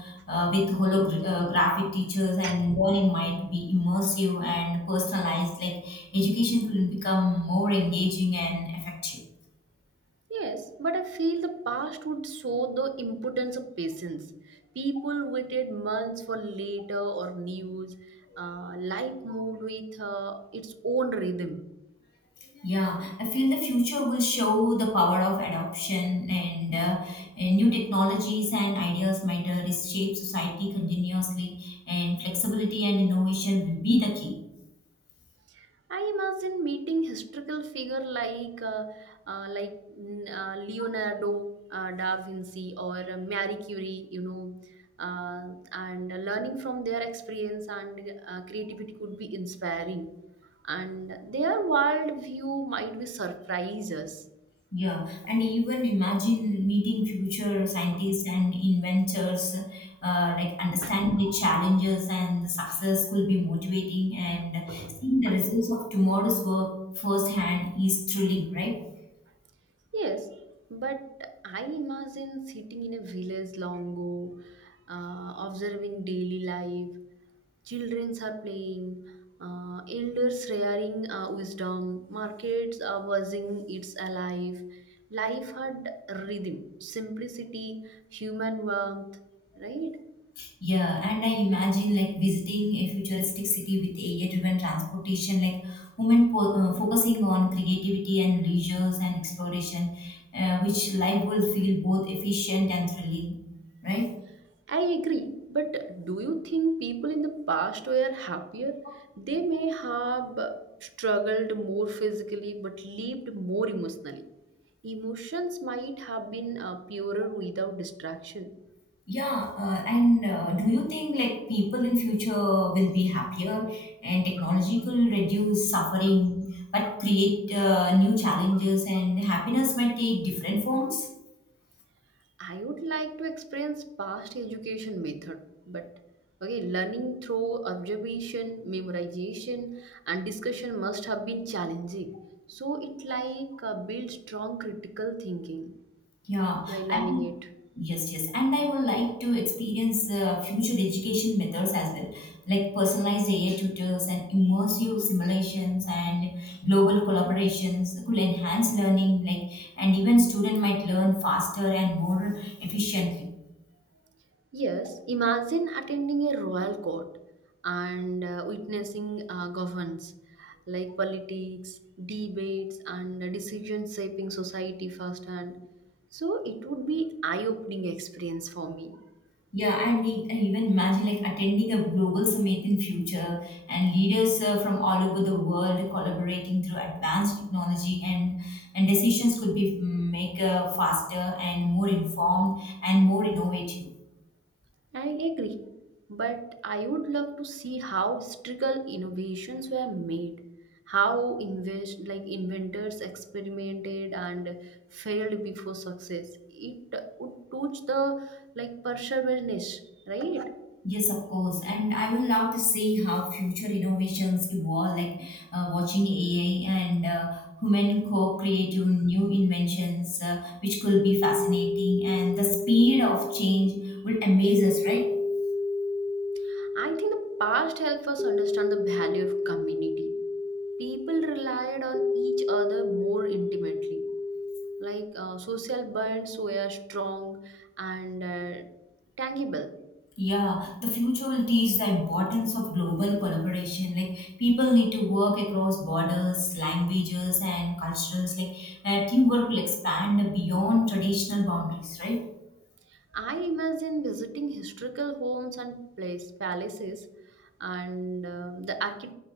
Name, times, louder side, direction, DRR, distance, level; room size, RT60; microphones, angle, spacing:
voice 1, 0.0-9.2 22.6-34.4 54.7-68.7 90.4-103.3 103.8-104.1 119.1-131.1 146.2-147.2 147.8-163.3 179.5-193.9 210.8-225.1 240.2-252.2, left 1 dB, 55° left, 1 dB, 1.8 m, -26 dB
voice 2, 10.3-18.0 18.4-21.6 35.6-44.5 45.0-50.1 50.6-54.2 60.8-60.9 64.7-65.0 65.3-65.4 69.9-70.3 70.7-76.9 77.7-79.0 79.4-84.6 85.1-89.1 89.6-89.9 104.7-108.8 109.2-114.2 114.8-118.5 124.4-124.5 132.4-135.4 135.7-135.9 136.4-142.1 142.5-145.7 146.7-147.3 164.5-167.1 167.6-170.1 170.4-175.6 176.1-178.9 194.9-195.5 196.1-200.3 200.9-209.8 210.1-210.5 226.4-230.1 230.8-234.0 234.8-238.6 239.2-239.7 253.1-257.0 257.6-259.1, right 3 dB, 85° right, 10 dB, 0.6 m, -32 dB
sound 1, 220.9-235.1, left 3 dB, ahead, 0.4 m, -30 dB
5.2 x 5.1 x 4.3 m, 0.91 s
head